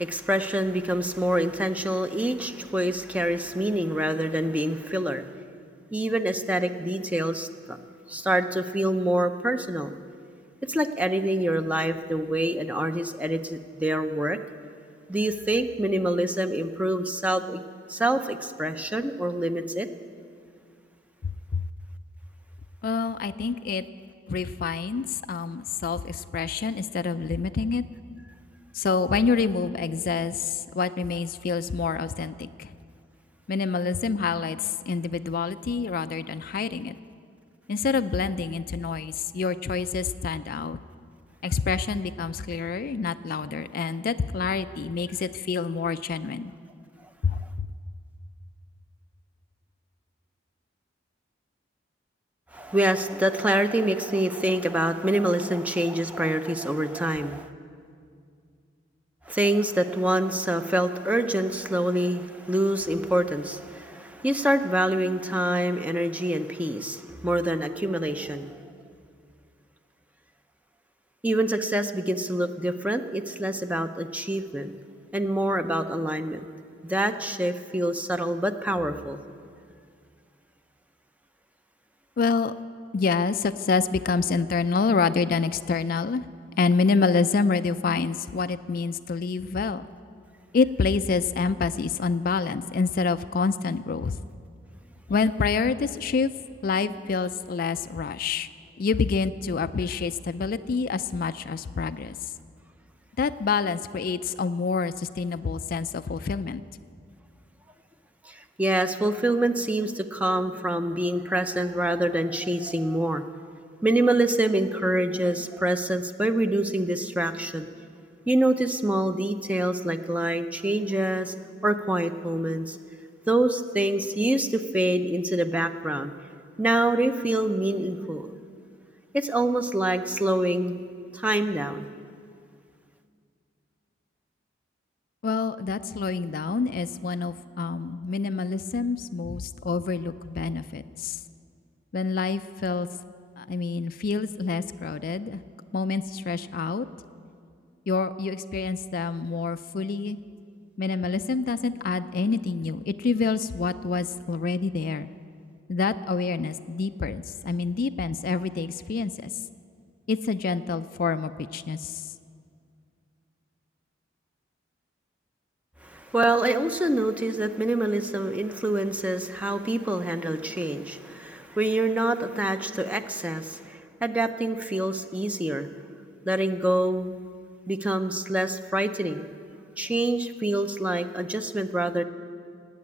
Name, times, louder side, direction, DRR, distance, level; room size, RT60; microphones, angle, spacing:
voice 1, 0.0-5.3 5.9-7.8 8.1-9.9 10.7-14.4 15.1-17.6 17.9-19.9 52.5-57.5 59.3-68.5 71.2-74.7 75.1-76.5 76.8-79.2 108.2-113.2 113.8-117.7 118.3-121.3 121.6-122.8 123.3-126.1 126.6-128.4 129.1-130.8 131.1-131.9 165.8-175.7 176.3-177.2 177.7-179.3 179.8-182.0, right 1 dB, 10° right, 8 dB, 0.6 m, -26 dB
voice 2, 21.2-21.6 22.8-23.8 24.3-27.8 28.7-32.7 33.5-36.9 37.7-40.8 41.4-46.5 47.2-47.7 82.2-82.5 82.9-86.2 86.6-89.8 90.5-94.1 95.1-96.3 96.6-98.5 98.8-102.2 103.2-106.6 135.2-141.2 141.9-142.9 143.4-145.4 145.7-146.9 147.9-150.2 150.8-155.1 155.7-159.3 160.1-162.0, left 4 dB, 50° left, 12 dB, 0.4 m, -27 dB
17.5 x 8.5 x 9.7 m, 2.3 s
head